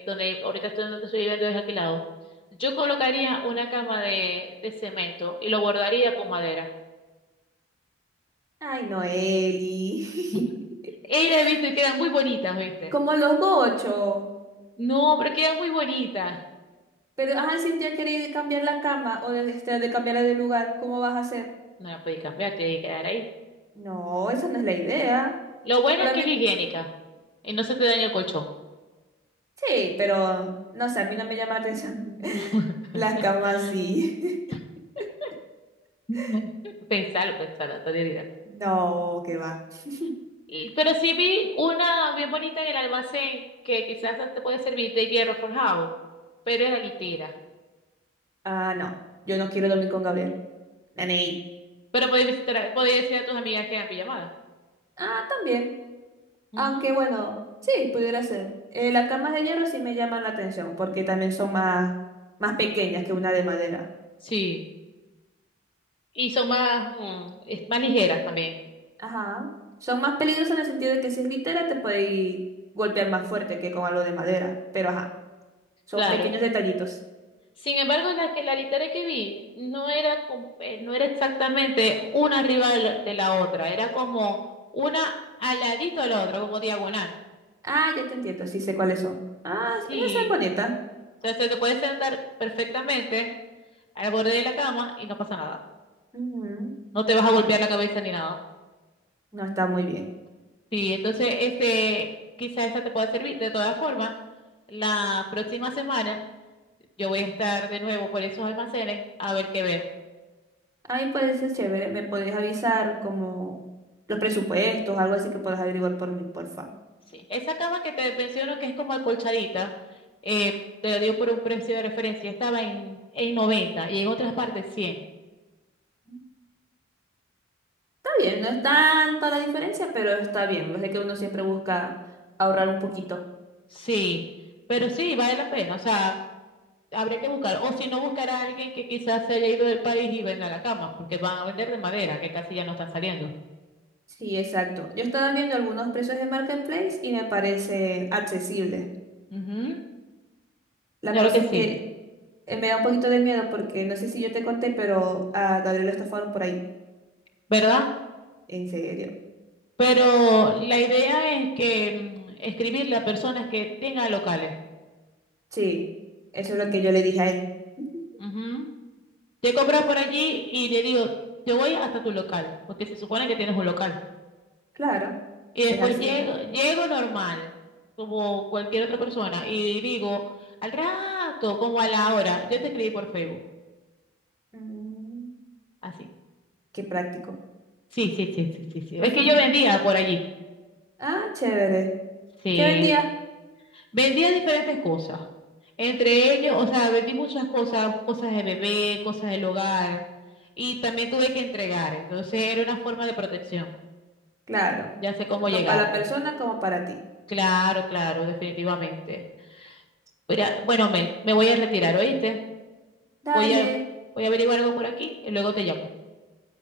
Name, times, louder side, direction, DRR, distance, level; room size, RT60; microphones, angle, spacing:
voice 1, 0.0-2.0 2.6-6.7 10.3-10.4 11.1-12.9 14.8-16.4 21.8-23.2 25.7-26.9 27.4-28.5 32.3-33.0 35.2-35.3 36.1-38.2 40.5-45.9 46.5-47.3 51.9-54.3 56.5-56.9 64.2-64.6 66.2-68.5 75.9-76.3 77.6-84.4 84.7-87.1 89.9-90.3 91.2-93.3 94.0-95.6 96.9-98.4 100.7-104.1 104.7-106.2 107.0-109.8 117.1-119.7 120.2-120.5 120.8-125.0 133.7-134.2 134.7-136.2 136.9-143.3 149.3-149.8 151.1-151.6 157.5-157.9 159.8-164.5 168.2-168.7 169.4-171.1 171.5-172.5 173.0-174.0 175.5-177.5 178.0-180.2 180.6-183.4 185.8-185.9 187.9-190.2 192.4-192.9 193.7-195.3 195.8-200.0 200.6-203.7 205.0-205.8 207.3-209.2 209.5-209.8 210.3-212.4 213.3-213.7 214.2-215.9, left 1 dB, 30° left, 5 dB, 0.7 m, -25 dB
voice 2, 8.6-10.5 10.8-10.9 11.3-11.5 12.9-14.3 17.2-21.5 23.7-25.3 26.0-26.3 29.6-32.6 32.9-34.4 35.0-35.1 36.1-36.4 38.5-40.1 48.4-48.9 49.3-50.3 51.0-51.4 55.0-55.7 56.6-57.4 57.6-61.9 62.4-63.9 69.0-69.5 69.8-72.4 72.7-75.0 75.9-77.0 87.6-90.7 96.1-96.7 97.3-97.5 99.3-100.1 110.9-113.6 114.1-116.7 126.1-126.2 128.0-131.9 132.4-133.2 144.2-148.8 151.0-151.7 152.5-156.6 158.5-159.1 165.5-165.8 166.3-167.4 174.8-175.1 175.7-176.1 184.5-185.3 186.7-187.1 189.1-189.2 191.0-191.9 192.6-193.1 204.5-204.9 205.5-207.0 213.2-213.8, right 2 dB, 15° right, 4 dB, 1.2 m, -26 dB
10.0 x 7.9 x 5.1 m, 1.2 s
head